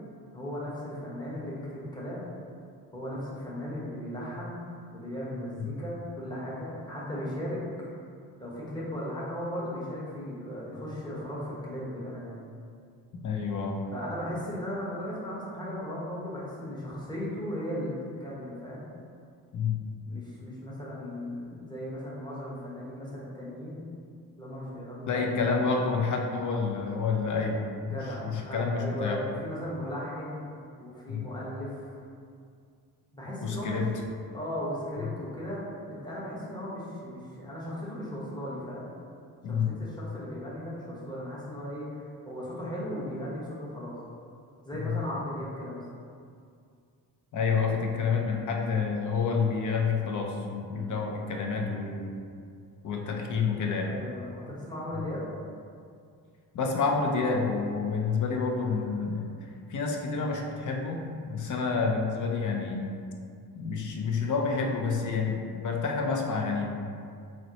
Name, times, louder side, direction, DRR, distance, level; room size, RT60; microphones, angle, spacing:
voice 1, 0.3-2.3 2.9-4.6 4.9-7.6 8.4-12.3 13.9-17.9 18.2-18.9 20.1-23.8 24.4-25.2 27.8-30.5 30.8-32.0 33.1-33.8 34.3-35.6 36.0-38.9 39.5-44.0 44.6-45.8 50.6-51.0 53.8-55.2, equal, 10° left, -8 dB, 1.1 m, -37 dB
voice 2, 13.2-13.8 19.5-19.8 25.1-29.2 31.1-31.3 33.4-33.9 35.0-35.1 39.4-39.8 44.7-45.0 47.3-52.1 52.8-53.9 54.9-55.0 56.5-59.3 59.7-62.9 63.6-66.7, left 5 dB, 50° left, 1 dB, 0.6 m, -29 dB
4.0 x 2.1 x 2.8 m, 2.3 s
supercardioid pair, 65°, 40 cm